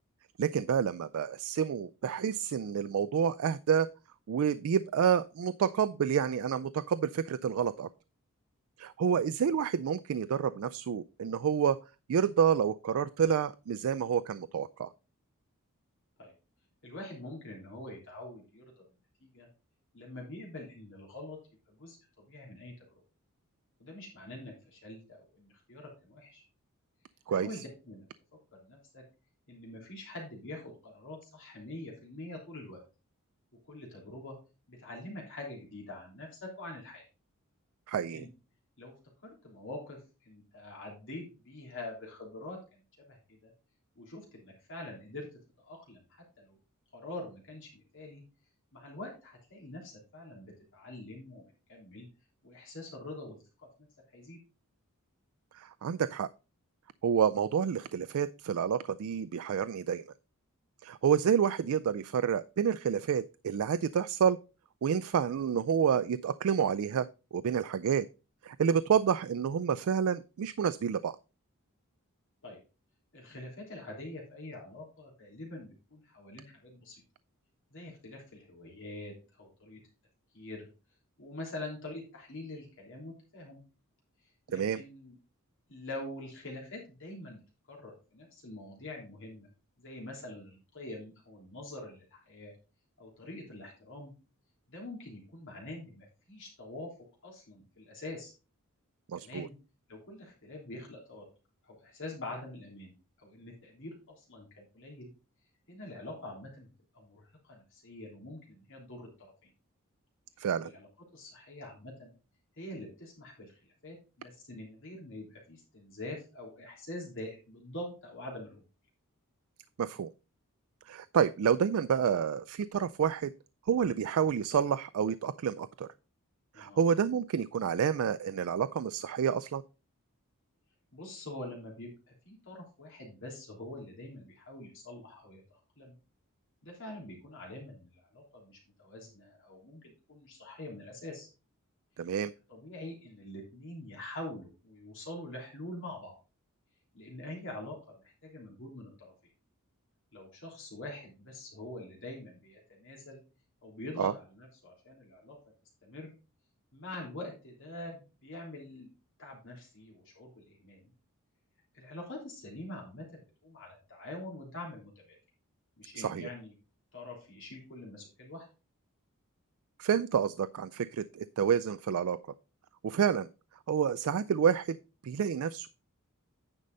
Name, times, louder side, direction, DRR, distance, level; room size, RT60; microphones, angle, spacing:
voice 1, 0.4-3.9 4.3-7.9 8.8-11.8 12.1-14.9 27.3-27.5 37.9-38.3 55.5-56.3 57.0-60.0 60.8-64.4 64.8-68.1 68.4-71.2 84.5-84.8 99.1-99.5 110.4-110.7 119.8-120.1 120.9-123.3 123.7-125.9 126.6-129.6 142.0-142.3 154.0-154.1 165.9-166.3 169.8-172.2 172.8-173.3 173.7-174.8 175.0-175.7, right 7 dB, 65° right, 15 dB, 0.3 m, -29 dB
voice 2, 16.8-18.8 19.2-19.5 19.9-21.4 21.7-22.7 23.8-26.4 27.3-28.1 28.5-29.0 29.5-32.8 33.6-34.3 34.7-37.0 38.1-38.3 38.8-38.9 39.2-42.8 43.1-43.5 43.9-45.3 45.6-46.6 46.9-48.2 48.7-51.4 51.7-52.1 52.4-53.7 54.1-54.4 72.4-72.6 73.1-77.0 77.7-79.8 80.3-80.7 81.2-83.6 84.5-85.1 85.7-87.4 87.7-89.5 89.8-92.5 93.0-94.1 94.7-96.9 97.2-98.3 99.1-99.5 99.9-101.2 101.6-102.9 103.2-105.1 105.7-106.7 106.9-109.1 109.4-109.5 110.6-110.9 111.1-112.1 112.6-118.6 126.5-126.8 130.9-131.9 132.2-135.9 136.6-141.3 142.5-146.1 146.9-147.8 148.2-149.1 150.1-153.2 153.6-155.4 155.8-156.1 156.7-158.9 159.2-160.9 161.7-165.2 165.8-166.5 166.9-168.5, left 1 dB, 60° left, -1 dB, 3.3 m, -45 dB
9.8 x 5.5 x 3.9 m, 0.31 s
head